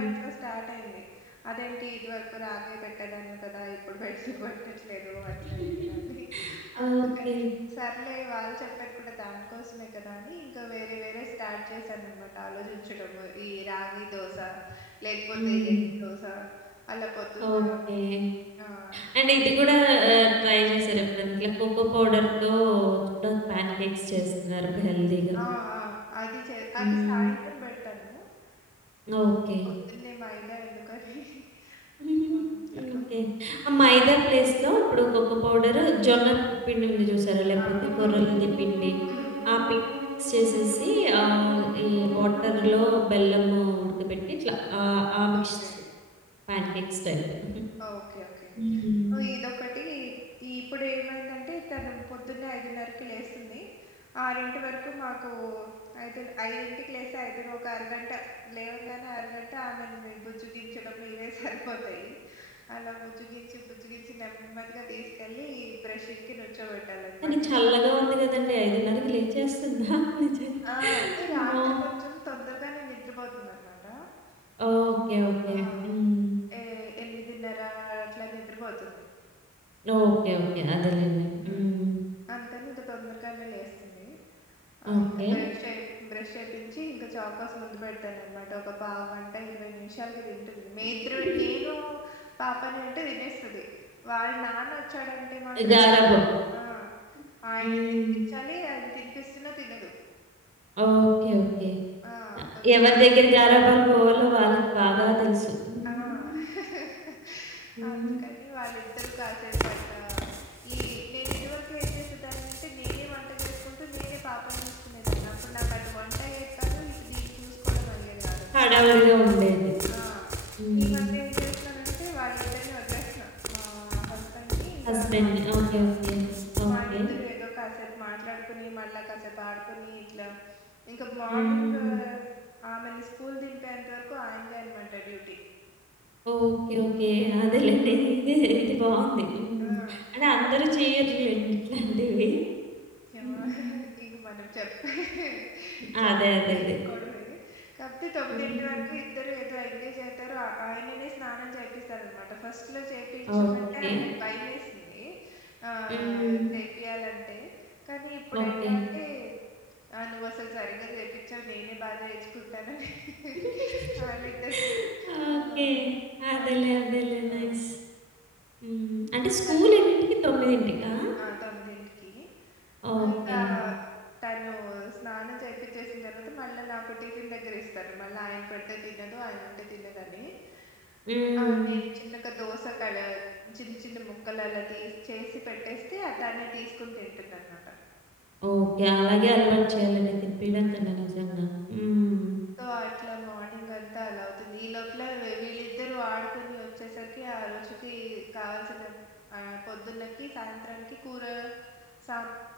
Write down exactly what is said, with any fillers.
ఇంట్లో స్టార్ట్ అయింది. అదేంటి ఇది వరకు రాగే పెట్టాను కదా, ఇప్పుడు పెట్టి పెట్టట్లేదు అని. సర్లే వాళ్ళు చెప్పారు కూడా దానికోసమే కదా అని ఇంకా వేరే వేరే స్టార్ట్ చేశాను అనమాట ఆలోచించడం. ఈ రాగి దోశ లేకపోతే హ్మ్. ఎగ్ దోశ అలా కొత్తగా. ఓకే. ఆ! అండ్ ఇది కూడా ఆహ్, ట్రై చేసారా ఎప్పుడైనా? ఇట్లా కోకో పౌడర్‌తో కూడా పాన్ కేక్స్ చేస్తున్నారు హెల్తీగా. ఆ! ఆ! అది చే అది హ్మ్. సాయంత్రం పెడతాను. ఓకే. పొద్దున్నే మైదా ఎందుకని. అట్లా. ఓకే. ఆ మైదా ప్లేస్‌లో ఇప్పుడు కోకో పౌడర్, జొన్న పిండి ఉంది చూసారా? ఆ! లేకపోతే కొర్రలది పిండి. హ్మ్. ఆ పిండి మిక్స్ చేసేసి ఆహ్, ఈ వాటర్‌లో బెల్లము ఉడకబెట్టి ఇట్లా ఆహ్, ఆ mix okay. Pan cake style. Okay. Okay. ఓహ్! హ్మ్. ఇదొకటి. ఇప్పుడేమైందంటే తను పొద్దున్నే 5:30కి లేస్తుంది. ఆరు వరకు మాకు ఐదు 5కి లేస్తే ఐదు ఒక అరగంట లేవగానే అరగంట ఆమెని బుజ్జగించడం ఇవే సరిపోతాయి. అలా బుజ్జగించి, బుజ్జగించి నెమ్మదిగా తీసుకెళ్ళి బ్రషింగ్‌కి కానీ నుంచోబెట్టాలనమాట. చల్లగా ఉంది గదండీ! 5:30కి లేచేస్తుందా? నిజంగా. ఆ! అంటే అమ్మో! రాత్రి కొంచెం తొందరగానే నిద్రపోతుందనమాట. ఓకే. ఓకే. ఆ! హ్మ్. ఏ ఎనిమిదిన్నర అట్లా నిద్రపోతుంది. ఓకే. ఓకే. అదేలెండి. హ్మ్. హ్మ్. అందుకని ఇంక తొందరగానే లేస్తుంది. ఆహ్, ఇంక ఓకే. బ్రష్ చే బ్రష్ చేపించి ఇంక చాకోస్ ముందు పెడతాననమాట. ఒక పావుగంట, ఇరవై నిమిషాలకి తింటుంది. మేమిద్దరు నేను, పాపని ఉంటే తినేస్తది. వాళ్ళ నాన్నొచ్చాడంటే మాత్రం గారాబం. ఆ! ఆయనకి హ్మ్. తినిపించాలి. ఆయన తినిపిస్తున్నా తినదు. ఓకే. ఓకే. ఆ! కొంచెం ఎవరి దగ్గర గారాబాలు పోవాలో వాళ్ళకి బాగా తెలుసు. ఆ! హ్మ్. అందుకని వాళ్ళిద్దరూ కాసేపు అట్లా ఈ నేను ఇదివరకు ఏం చేసేదాన్నంటే నేనే వంట చేసుకుంటూ, నేనే పాపని చూసుకునేదాన్ని. అప్పుడు నాకు అటు వంట అయ్యేది కాదు, ఇటు దీన్ని చూసుకోవడం అయ్యేది కాదనమాట. హడావిడిగా ఉండేది. ఆ! ఈ హ్మ్. మధ్య ఏం చేస్తున్నానంటే వాళ్ళిద్దరిని వదిలేస్తున్నా. మా హస్బెండ్‌ని ఇంకా మా హస్బెండ్. ఓకే. ఆ! ఓకే. ఓకే. వాళ్ళిద్దరూ ఏదో కాసేపు మాట్లాడుకొని, మళ్ళా కాసేపు ఆడుకొని ఇట్లా ఇంకా మార్నింగ్ హ్మ్. ఆమెని స్కూల్ దింపేంత వరకు ఆయనదే అనమాట డ్యూటీ. ఓకే. ఓకే. అదేలెండి. ఇది ఇది బావుంది. హ్మ్. ఆ! అంటే అందరూ చెయ్యరులెండి ఇట్లాంటివి. యాహ్! హ్మ్. ఇక మనం చెప్పే అదే. చెప్పి అదే. అదే. చేసుకోవడమే. కాకపోతే తొమ్మిది హ్మ్. వరకు ఇద్దరు ఏదో ఎంగేజ్ అవుతారు. ఆ ఆయననే స్నానం చేపిస్తారనమాట. ఫస్ట్‌లో చేపించమంటే ఓకే. ఆయనకి భయమేసింది. ఆహ్, హ్మ్. చేపియాలంటే. కానీ ఓకే. ఇప్పుడెట్లా అంటే ఆహ్, "నువ్వసలు సరిగ్గా చేపించవు. నేనే బాగా చేయించుకుంటానని" వాళ్ళిద్దరు ఆ! ఓకే. అదేలే. అట్లా. అదేలే. ఆ! నైస్. హ్మ్. అంటే తను స్కూల్ ఎన్నింటికి? తొమ్మిదికా? ఆ! తొమ్మిదికి. ఇంకా ఓకే. తను స్నానం చేపిచ్చేసిన తర్వాత మళ్ళా నాకు టిఫిన్ దగ్గర ఇస్తారు. మళ్ళా ఆయన పెడితే తినదు, ఆయన ఉంటే తినదని. ఆ! హ్మ్. నేను చిన్నగా దోస కడ చిన్న చిన్న ముక్కలు అలా తీసి చేసి పెట్టేస్తే అది తనే తీసుకొని తింటుందనమాట. ఓకే. అలాగే అలవాటు చేయాలండి తినిపియడం హ్మ్. కన్నా నిజంగా. హ్మ్. సో, అట్లా మార్నింగ్ అంతా అలా అవుతుంది. ఈ లోపల వీ వీళ్ళిద్దరూ ఆడుకొని వచ్చేసరికి ఆ రోజుకి కావాల్సిన ఆహ్, పొద్దున్నకి, సాయంత్రానికి కూర, సాం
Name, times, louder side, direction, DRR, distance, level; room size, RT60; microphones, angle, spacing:
voice 1, 0.0-7.4 7.7-17.8 18.6-19.1 25.3-28.3 29.2-29.3 29.6-31.8 32.3-33.3 37.5-38.2 39.1-39.7 45.3-45.8 47.8-48.8 49.1-67.6 70.6-74.1 75.5-76.0 76.5-79.0 81.4-81.7 82.3-84.2 84.8-96.2 96.5-99.9 102.0-102.7 105.8-118.7 119.9-125.3 125.6-126.0 126.6-132.3 132.6-135.4 137.8-138.1 139.6-140.2 143.1-146.2 146.5-159.3 159.9-165.8 166.3-166.8 167.3-167.6 169.4-169.7 171.2-172.6 173.0-173.8 174.2-181.0 181.3-187.7 190.5-190.7 192.6-198.9 199.3-202.3, left 1 dB, 15° left, 0 dB, 3.0 m, -38 dB
voice 2, 5.5-5.9 6.3-7.5 15.3-15.9 17.4-18.3 18.9-25.4 26.8-27.3 29.1-29.7 32.0-32.4 32.7-36.4 36.7-39.0 39.4-39.8 40.2-45.6 46.5-47.2 47.5-47.6 48.6-49.2 67.2-71.8 74.6-76.4 79.8-82.0 84.9-85.4 91.3-91.4 95.6-96.2 97.6-98.2 100.8-101.8 102.6-106.1 107.8-108.2 118.5-119.6 120.6-121.2 124.9-126.3 126.6-127.1 131.3-132.0 136.3-142.4 143.2-143.9 145.9-146.8 148.3-148.8 153.3-153.5 153.8-154.0 155.9-156.6 158.3-158.8 163.4-163.7 164.5-167.7 168.6-171.1 172.8-173.6 181.1-181.8 188.4-192.4, right 1 dB, 35° right, 4 dB, 3.9 m, -24 dB
Bowed string instrument, 37.8-42.9, right 2 dB, 80° right, 3.4 m, -34 dB
sound 1, 108.6-108.7 109.0-109.8 110.1-111.0 111.2-114.2 114.5-126.6, right 1 dB, 15° right, 2.4 m, -33 dB
26.0 x 18.0 x 8.9 m, 1.5 s
head